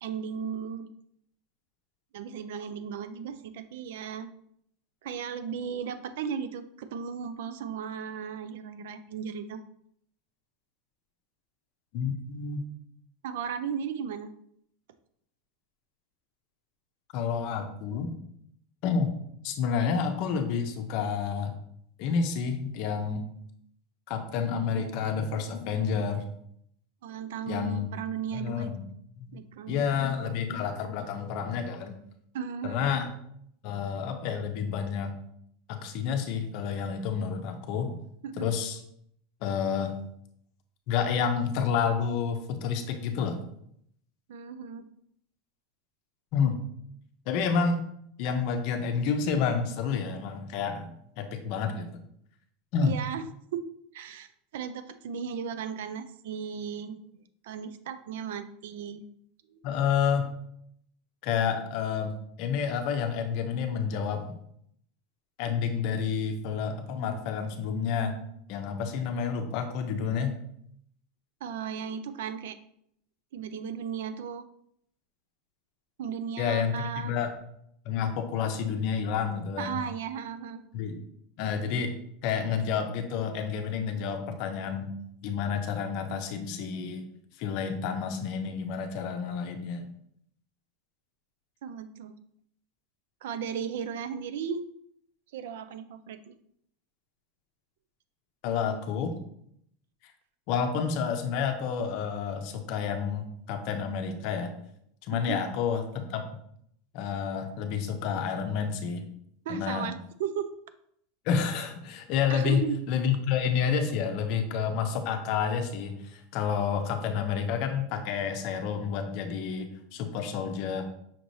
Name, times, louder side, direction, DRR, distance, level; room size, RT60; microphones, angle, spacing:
voice 1, 0.0-0.9 2.1-4.3 5.0-9.6 13.2-14.3 27.0-28.7 29.3-29.9 32.3-32.9 38.2-38.5 44.3-44.9 52.8-53.2 53.5-53.6 53.9-59.0 59.5-59.6 71.4-72.6 73.3-74.4 76.0-77.1 79.6-80.6 91.6-92.1 93.2-94.6 95.3-96.4 105.3-105.4 109.5-110.5 112.3-112.8, right 7 dB, 75° right, 11 dB, 0.4 m, -35 dB
voice 2, 11.9-12.7 17.1-18.2 18.8-19.1 19.4-21.5 22.0-23.2 24.1-26.2 27.5-27.9 28.3-28.8 29.2-29.4 29.7-32.0 32.6-33.1 33.6-35.1 35.7-38.0 38.4-38.8 39.4-39.9 40.9-43.4 46.3-46.6 47.3-47.8 48.2-51.9 52.7-52.9 59.6-60.3 61.2-62.1 62.4-64.2 65.4-68.2 68.5-70.4 76.4-77.3 77.9-79.8 80.7-80.9 81.4-81.9 82.2-84.9 85.2-87.0 87.4-89.9 98.4-99.1 100.5-104.5 105.1-106.2 106.9-109.1 109.5-109.9 111.3-120.8, left 6 dB, 50° left, 6 dB, 0.6 m, -29 dB
5.8 x 3.1 x 2.7 m, 0.71 s
supercardioid pair, 160°, 0 cm